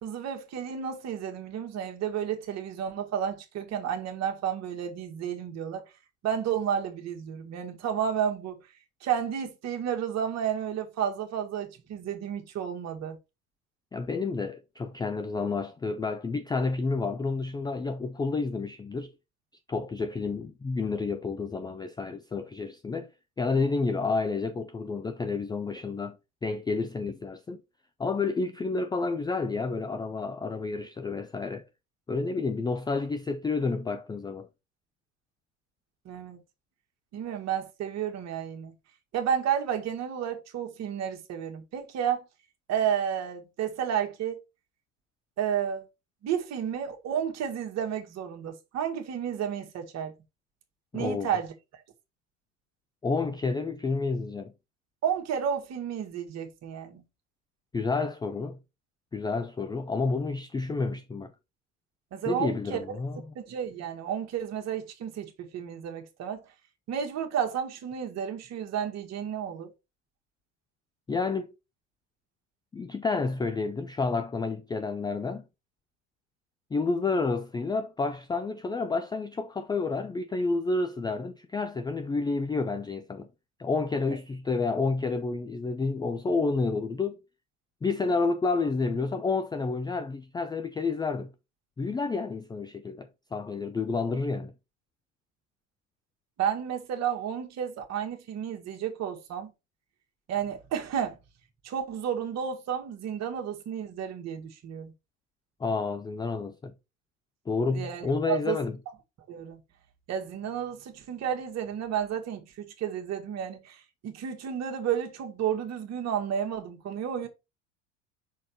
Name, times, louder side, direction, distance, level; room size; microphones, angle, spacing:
voice 1, 0.0-5.8 6.2-8.6 9.0-13.2 36.1-36.4 37.1-38.7 39.1-42.3 42.7-44.4 45.4-45.8 46.2-50.1 50.9-51.8 55.0-57.0 62.1-63.0 63.4-66.4 66.9-69.7 96.4-99.5 100.3-101.2 101.6-104.9 107.7-108.6 109.3-109.6 110.1-117.3, right 8 dB, 45° right, 1.8 m, -31 dB
voice 2, 13.9-19.1 19.7-23.1 23.4-27.6 28.0-31.6 32.1-34.5 50.9-51.3 53.0-54.5 57.7-58.6 59.1-61.3 62.3-63.2 71.1-71.5 72.7-75.4 76.7-83.3 83.6-87.2 87.8-91.3 91.8-94.5 105.6-106.7 107.5-108.8, left 4 dB, 10° left, 0.5 m, -30 dB
6.0 x 4.2 x 4.5 m
hypercardioid pair, 75°, 38 cm